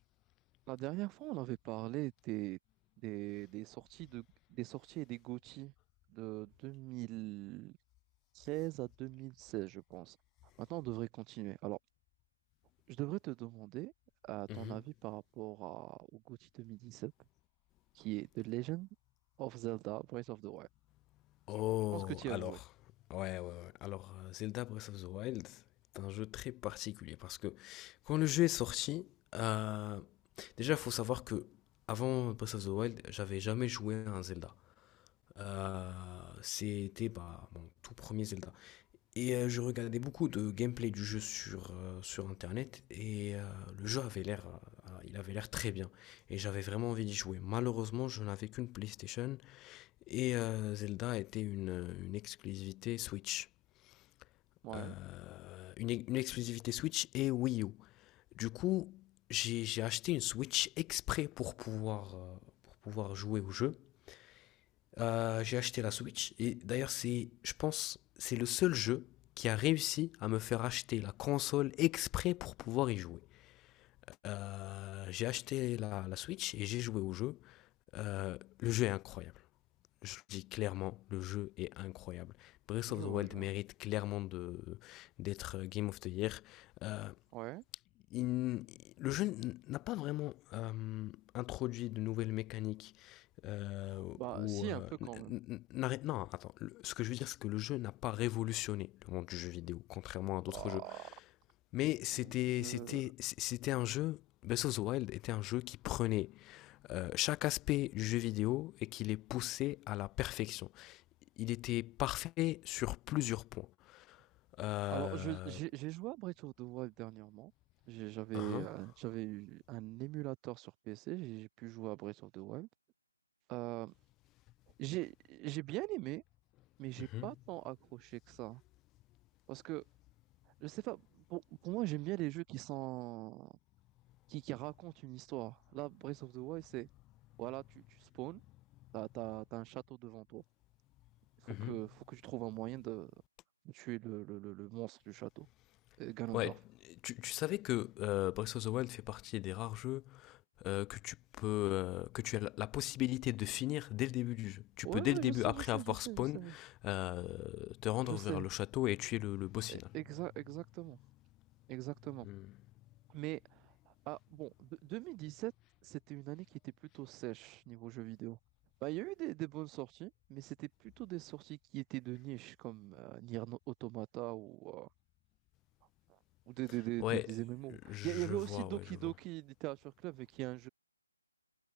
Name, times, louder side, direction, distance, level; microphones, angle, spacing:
voice 1, 0.7-2.6 3.0-5.7 6.1-7.8 8.3-10.2 10.6-11.8 12.9-13.9 14.2-17.1 17.9-18.9 19.4-20.7 21.9-22.6 54.6-55.0 82.9-83.4 87.3-87.6 93.8-95.3 100.5-101.1 102.5-103.0 114.9-117.5 117.9-122.7 123.5-123.9 124.8-126.2 126.8-128.6 129.5-129.8 130.6-133.5 134.3-136.9 137.4-138.4 138.9-140.4 141.4-143.1 143.7-145.5 146.0-146.5 154.8-156.5 158.0-158.5 159.7-161.0 161.7-162.3 163.1-165.5 165.8-168.4 168.8-174.9 176.1-176.2 176.5-180.7, right 21 dB, 15° right, 0.3 m, -42 dB
voice 2, 21.5-22.5 23.1-25.6 25.9-30.1 30.4-31.6 31.9-34.5 35.4-38.8 39.2-53.5 53.9-54.0 54.7-62.4 62.8-64.5 65.0-77.7 77.9-79.3 80.0-87.2 88.1-94.9 95.3-101.0 101.7-111.0 111.4-114.3 114.6-115.6 118.3-118.7 127.1-127.3 141.5-141.8 146.3-146.6 147.0-159.9 162.2-162.5 177.0-177.3 177.9-178.8, left 18 dB, 15° left, 0.6 m, -37 dB
figure-of-eight pair, 150°, 0 cm